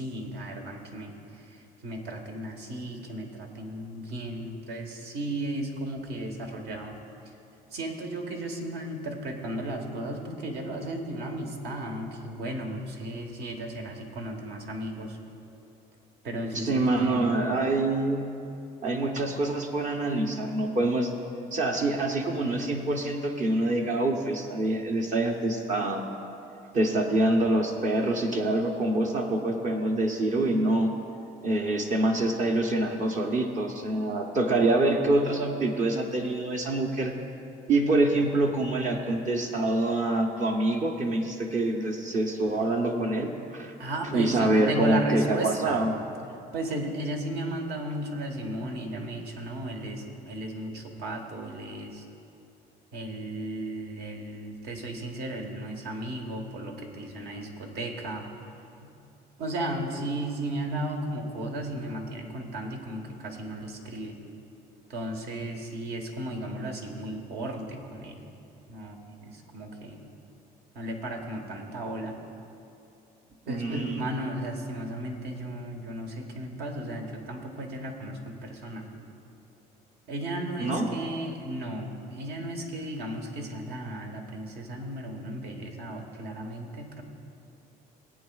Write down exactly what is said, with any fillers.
sí, la verdad, que me, que me traten así, que me traten bien. Entonces sí es como que he desarrollado. Siento yo que yo estoy malinterpretando las cosas porque ella lo hace de una amistad, aunque bueno, no sé si ella será así con los demás amigos, pero yo Sí, siento mano, que hay, hay muchas cosas por analizar. No podemos, o sea, así, así como no es cien por ciento que uno diga, uff, está bien, él está bien, te está, te está tirando los perros y quiere algo con vos, tampoco podemos decir, uy, no, eh, este man se está ilusionando solito. O sea, tocaría ver qué otras actitudes ha tenido esa mujer y, por ejemplo, cómo le ha contestado a tu amigo que me dijiste que pues, se estuvo hablando con él ah, y pues yo saber tengo la cómo que le ha pasado. respuesta. Pues e- ella sí me ha mandado mucho la Simón y ella me ha dicho, no, él es, él es mucho pato, él es, él, él- te soy sincero, él no es amigo por lo que te hizo en la discoteca. O sea, sí, sí me han dado como cosas y me mantiene contando y como que casi no le escribe. Entonces sí es como, digámoslo así, muy borde con él. No, es como que no le para como tanta ola. Entonces, pues, Mm, mano, lastimosamente yo, yo no sé qué me pasa, o sea, yo tampoco a ella la conozco en persona. Ella no es ¿no? que, no, ella no es que digamos que sea la, la princesa número uno en belleza, o claramente, pero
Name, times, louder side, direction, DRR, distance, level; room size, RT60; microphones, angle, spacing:
voice 1, 0.0-7.0 7.7-15.2 16.2-17.4 43.8-45.9 46.5-52.0 52.9-58.3 58.8-58.9 59.4-64.2 64.9-68.2 68.7-70.0 70.7-72.2 73.5-79.0 80.1-87.0, right 1 dB, 75° right, 3 dB, 1.4 m, -35 dB
voice 2, 16.5-18.3 18.8-21.1 21.5-26.0 26.7-30.9 31.4-37.1 37.7-43.7 44.1-46.0 73.5-74.0 80.6-80.9, right 2 dB, 45° right, 2 dB, 0.9 m, -26 dB
18.5 x 8.9 x 2.4 m, 2.6 s
cardioid pair, 110°, 17 cm